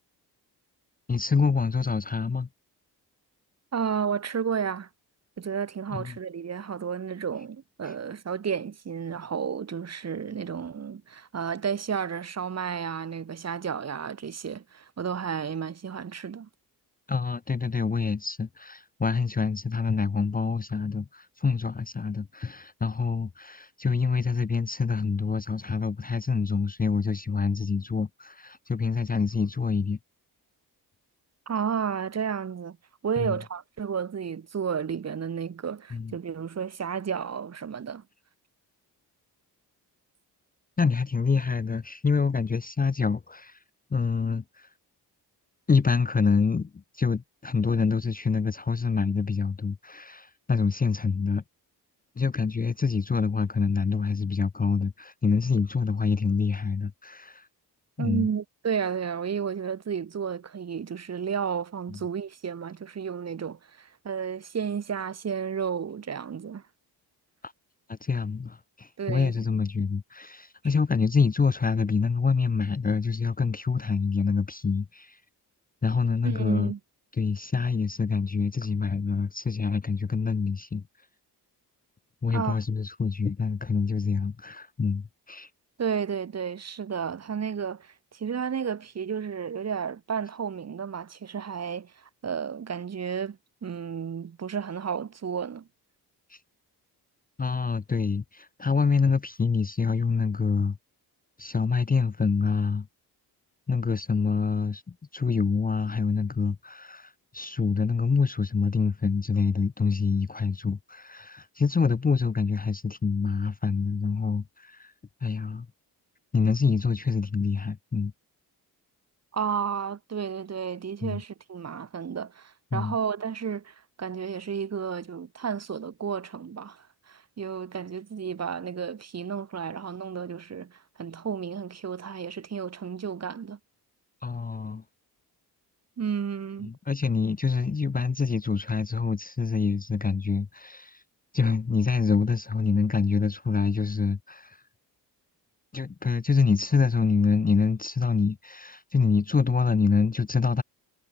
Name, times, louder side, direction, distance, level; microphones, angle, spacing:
voice 1, 1.1-2.5 5.9-6.2 17.1-30.0 33.2-33.4 35.9-36.1 40.8-43.6 43.9-44.7 45.7-51.4 52.2-57.5 58.0-58.3 61.9-62.0 67.4-67.5 67.9-75.2 75.8-76.7 77.2-80.8 82.2-85.5 96.3-96.4 97.4-100.8 101.4-102.9 103.7-114.9 115.2-115.7 116.3-118.1 121.0-121.2 122.7-123.0 134.2-134.8 136.6-141.0 141.3-144.6 145.7-150.6, left 5 dB, 20° left, 0.7 m, -26 dB
voice 2, 3.7-4.9 5.4-16.5 31.5-32.8 33.0-38.0 58.0-66.6 69.0-69.3 76.2-76.8 82.3-82.6 85.8-95.7 119.3-133.6 136.0-136.7, right 7 dB, 40° right, 1.6 m, -32 dB
cardioid pair, 125°, 40 cm